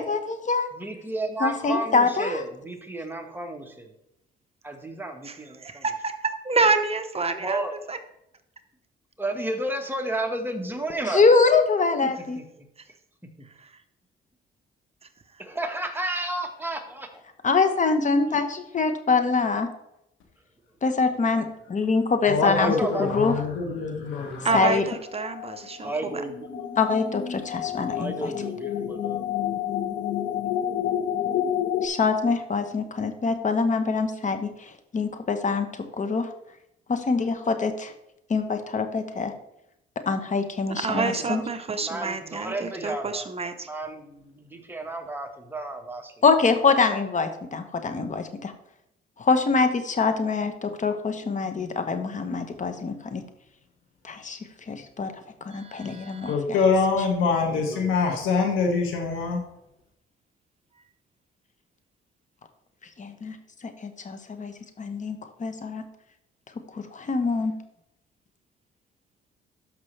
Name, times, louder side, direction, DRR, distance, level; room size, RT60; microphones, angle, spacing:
voice 1, 0.0-0.7 1.4-2.4 11.1-12.4 17.4-19.7 20.8-22.7 23.0-23.3 24.5-24.8 26.8-28.3 31.8-35.7 36.0-36.3 36.9-37.9 38.3-39.3 40.1-41.4 46.2-48.5 49.2-53.2 54.0-54.4 54.7-55.1 55.4-56.6 63.0-63.4 63.6-65.8 66.7-67.5, left 4 dB, 40° left, 8 dB, 1.1 m, -24 dB
voice 2, 0.7-3.9 4.6-5.6 7.4-7.7 9.2-11.2 12.0-12.4 15.4-17.2 18.3-18.4 22.4-23.1 24.5-24.8 25.8-26.6 28.0-29.3 40.9-41.4 41.8-43.3 43.6-46.1 57.4-57.9, right 1 dB, 10° right, 3 dB, 1.5 m, -32 dB
voice 3, 5.2-5.8 6.5-7.6 7.9-8.0 13.6-13.7 24.4-26.2 40.7-43.7 55.5-56.4, right 3 dB, 30° right, 8 dB, 0.9 m, -28 dB
voice 4, 22.3-24.5 56.3-59.4, left 4 dB, 90° left, 2 dB, 1.8 m, -24 dB
sound 1, 25.1-31.9, left 10 dB, 70° left, 1.1 m, -29 dB
13.0 x 5.7 x 3.3 m, 0.82 s
cardioid pair, 90°, 20 cm